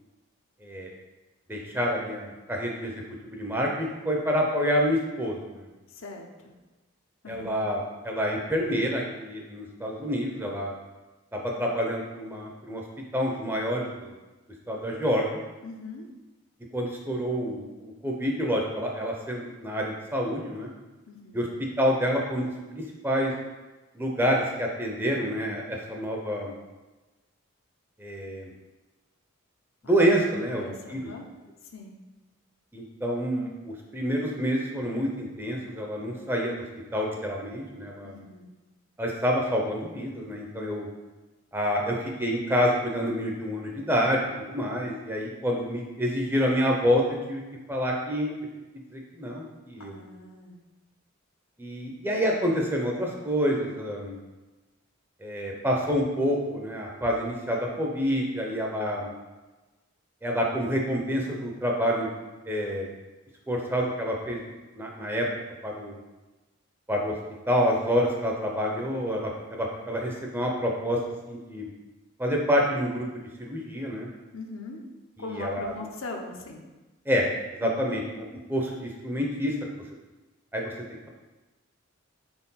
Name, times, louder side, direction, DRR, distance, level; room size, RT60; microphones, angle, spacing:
voice 1, 1.5-2.9 3.3-5.7 7.3-10.7 11.3-12.8 13.1-14.1 14.7-15.4 16.7-20.7 21.3-21.5 21.8-23.3 23.9-26.5 28.0-28.5 29.9-31.0 32.7-36.5 36.9-38.1 39.0-40.9 41.5-44.2 44.5-47.4 47.7-48.3 48.9-50.0 51.6-54.2 55.2-59.1 60.2-62.1 62.5-62.9 63.5-64.4 64.7-65.3 65.6-66.0 66.9-67.1 67.5-71.0 71.3-71.7 72.2-74.1 75.3-75.7 77.1-77.2 77.6-79.5 80.5-80.7, equal, 10° right, -1 dB, 0.6 m, -28 dB
voice 2, 5.9-6.5 7.2-7.6 15.6-16.1 21.1-21.5 29.8-30.0 30.5-31.2 31.6-31.9 38.0-38.5 49.8-50.6 74.3-74.8 75.2-76.6 77.6-78.0, left 3 dB, 70° left, 2 dB, 0.8 m, -40 dB
4.5 x 4.3 x 5.5 m, 1.2 s
head